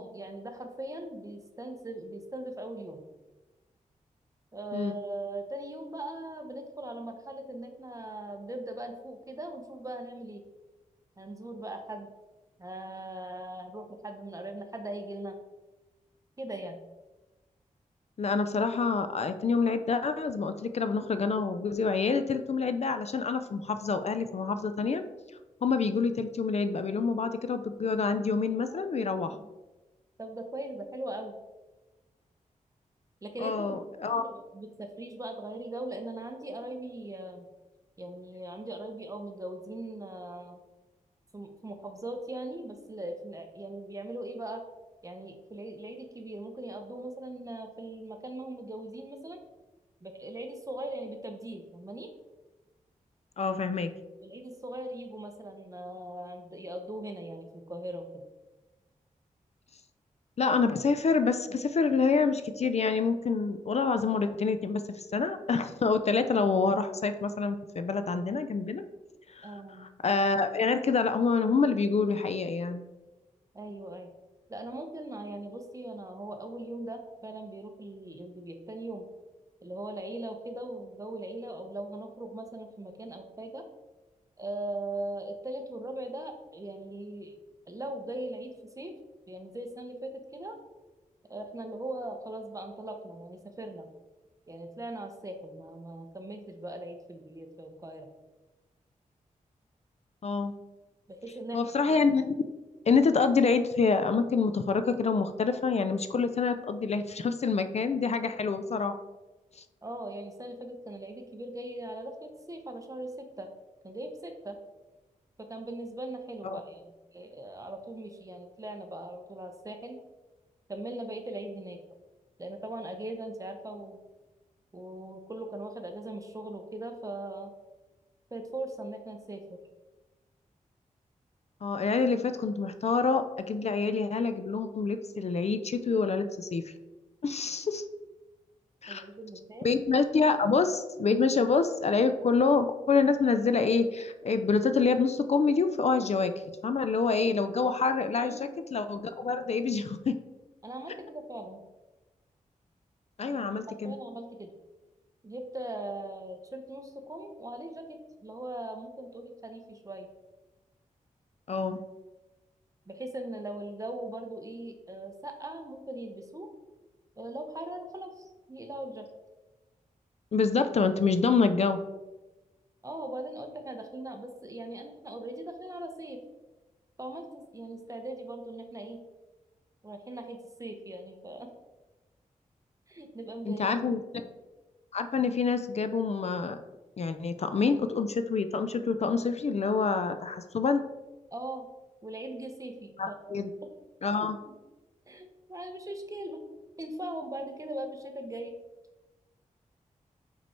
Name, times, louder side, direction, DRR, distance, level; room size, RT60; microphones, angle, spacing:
voice 1, 0.0-3.0 4.5-10.4 11.2-12.1 12.6-15.4 16.4-16.8 28.7-29.5 30.2-31.4 33.2-33.8 34.1-37.5 38.0-40.6 41.3-44.6 45.0-49.4 50.0-52.1 54.2-58.2 69.4-69.9 73.5-74.1 74.5-79.1 79.6-83.6 84.4-87.4 87.7-88.9 89.3-90.5 91.3-93.9 94.5-98.1 101.1-101.7 109.8-113.5 113.8-114.6 115.4-120.0 120.7-121.8 122.4-124.0 124.7-127.5 128.3-129.6 138.9-139.7 148.1-148.5 150.6-151.6 153.4-153.6 153.8-154.5 155.2-160.1 162.9-166.5 167.2-169.1 172.8-176.2 177.0-179.0 179.8-181.5 182.9-183.9 184.1-184.3 191.3-191.7 192.0-193.4 195.1-196.4 196.8-198.5, right 1 dB, 25° right, 5 dB, 1.0 m, -40 dB
voice 2, 18.2-25.0 25.6-29.4 33.4-34.2 53.4-53.9 60.4-68.8 69.3-69.5 70.0-72.8 100.2-100.5 101.5-102.4 102.9-109.0 116.4-116.6 131.6-136.7 137.2-137.8 138.8-139.0 139.6-146.3 146.6-150.2 153.2-153.9 161.5-161.8 170.3-171.8 183.5-184.3 184.9-186.6 187.0-190.8 193.0-193.5 194.0-194.4, left 4 dB, 50° left, 10 dB, 0.4 m, -27 dB
5.1 x 4.7 x 4.4 m, 1.1 s
wide cardioid pair, 85°, 14 cm